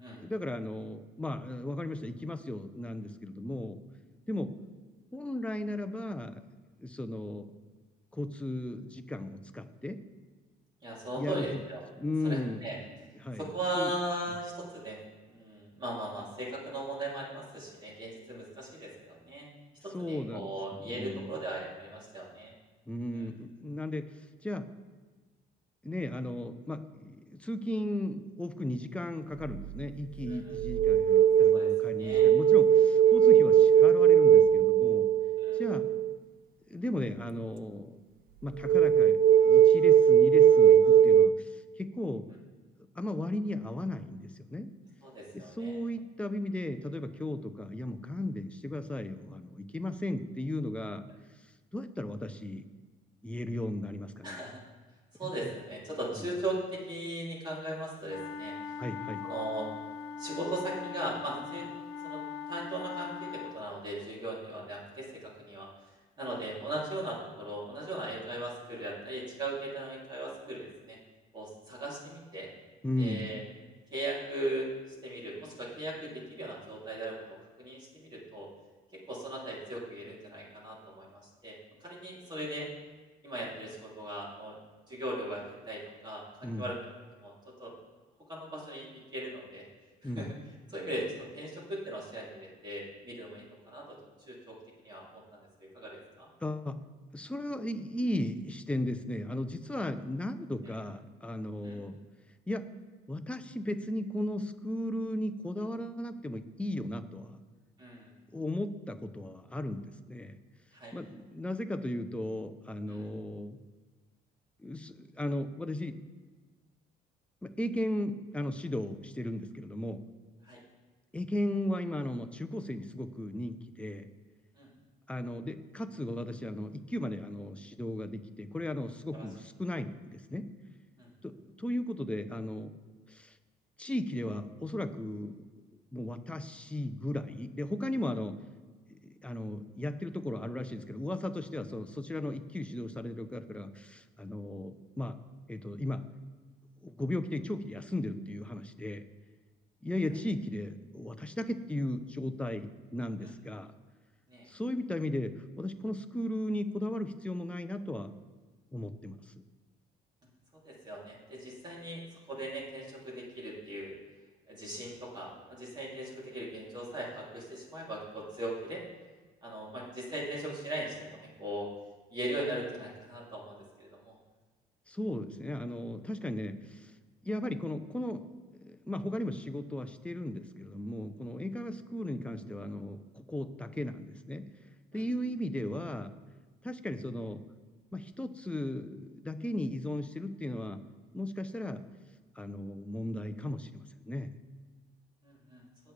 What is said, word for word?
だからあの、まあ、分かりました、行きますよなんですけれども、でも、本来ならば、その、交通時間を使っていや、その通りですやるとよ。うそれね、ん、はい、そこそうは一つね、うん、まあまあまあ、性格の問題もありますしね、現実難しいですけどね。一つね、そうなんですこう言えるところでよ。はありありましたよね。ううん。ん、なんで、じゃあ、ね、あの、ま、通勤往復にじかんかかるんですね。行きいちじかん、あの、そうですよ帰りにじかん。もちろん、ね。交通費は支払われるんですけれども、じゃあ、うん。でもね、あの、ま、たかだかいちレッスン、にレッスンで行くっていうのは、結構、あんま割に合わないんですよね。そうですで、よね。そういった意味で、例えば今日とか、いやもう勘弁してくださいよ、あの、行けませんっていうのが、どうやったら私、言えるようになりますかね？そうですね、ちょっとうん。抽象的に考えますとですね、はいはい。その、仕事先が、ま、せその、対等な関係ってことなので、従業員にはなくて、正確には。なので、同じようなところ、同じような英会話スクールやったり、違う形態の英会話スクールですね、を探してみて、うで、ん。契約してみる、もしくは契約できるような状態であることを確認してみると、結構そのあたり強く言えるんじゃないかなと思いまして、ま、仮にそれで、今やってる仕事が、もう授業料が減ったりとか、環境悪くうん。なっても、ちょっと他の場所に行けるので、うん。そういう意味でちょっと転職ってのは視野に入れてみるのもいいのかなと、ちょっと中長期的には思ったんですが、いかがですか？ああ、それは、いいい視点ですね。あの、実は何度うん。か、あうん。の、いや、私別にこのスクールにこだわらなくてもいいよなとはうん。思ったことはあるんですね。ま、はい。なぜかというと、あうん。の、うすあの、私ま、英検、あの、指導してるんですけれども、はい。英検は今、あの、もう中高生にすごく人気で、うん。あの、で、かつ私、あの、いっきゅうまで、あの、指導ができて、これ、あの、すごく素晴らしい。少ないんですね。うん。とということで、あの、地域ではおそらく、もう私ぐらい、で、他にも、あの、いあの、やってるところあるらしいんですけど、噂としては、そそちらのいっきゅう指導される方から、あの、まあ、えっと、今、ご病気で長期で休んでるっていう話で、いやいや、地域で私だけっていう状態なんでうん。すが、ね。そういった意味で、私このスクールにこだわる必要もないなとは思ってます。うん、そうですよね。で、実際にそこでね、転職できるっていう、え、自信とか、ま、実際に転職できる現状さえ把握してしまえば、結構強気で、あの、ま、実際転職しないにしてもね、こう、言えるようになるんじゃないかなと思うんですけれども。そうですね。あの、確かにね、やはりこのこの、え、ま、他にも仕事はしてるんですけれども、この英会話スクールに関しては、あの、ここだけなんですね。っていうん。う意味では、確かにその、ま、一つだけに依存してるっていうのは、もしかしたら、あの、問題かもしれませんね。うんうん、そう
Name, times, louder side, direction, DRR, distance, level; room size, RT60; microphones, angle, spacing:
voice 1, 0.2-3.8 4.3-4.5 5.1-6.4 6.8-7.5 8.1-10.0 11.2-11.6 12.0-12.6 13.2-13.9 19.9-21.3 22.9-24.7 25.8-35.1 35.6-35.9 36.7-38.0 38.4-39.2 39.4-42.3 43.0-44.7 45.3-51.1 51.7-52.7 53.2-54.5 55.2-55.3 56.2-56.3 58.8-59.3 72.8-73.3 86.4-86.7 90.0-90.3 96.4-96.8 97.1-102.0 102.5-102.7 103.1-107.4 108.3-110.4 110.9-113.6 114.6-116.0 117.4-120.0 121.1-124.1 125.1-130.5 131.2-132.7 133.1-133.3 133.8-135.5 135.9-138.4 138.9-145.2 145.5-146.0 146.8-149.1 149.8-153.7 154.5-158.1 158.7-159.4 174.9-176.9 177.2-178.3 178.6-184.5 184.9-186.1 186.6-187.4 187.9-190.8 191.1-191.8 192.4-194.3, left 1 dB, 5° left, 8 dB, 0.7 m, -36 dB
voice 2, 10.8-11.8 12.2-12.8 13.3-15.0 15.3-19.5 20.0-22.5 23.1-23.3 30.3-30.4 31.5-32.3 35.4-35.6 45.0-45.8 54.2-54.6 55.2-58.8 59.2-59.7 60.2-61.6 62.0-62.2 62.5-65.7 66.2-71.0 71.3-72.5 73.0-73.4 73.9-74.7 75.0-77.1 77.6-78.5 79.1-81.5 81.8-82.7 83.2-84.5 84.9-86.7 87.2-87.3 87.6-87.7 88.3-89.6 90.0-90.3 90.7-93.8 94.3-94.5 94.8-95.4 95.7-96.3 101.6-101.7 107.8-108.1 110.7-110.9 112.9-113.0 120.4-120.6 124.6-124.7 129.1-129.3 131.0-131.1 153.2-153.3 154.3-154.5 160.6-163.9 164.5-168.8 169.4-171.7 172.1-174.1 184.9-185.0 195.2-195.6, right 1 dB, 25° right, -4 dB, 3.3 m, -38 dB
sound 1, 29.5-29.8 30.2-36.1 38.6-41.3, right 9 dB, 60° right, 0.5 m, -20 dB
sound 2, 58.1-63.6, left 7 dB, 70° left, 0.8 m, -41 dB
17.5 x 6.5 x 3.4 m, 1.3 s
cardioid pair, 110°, 17 cm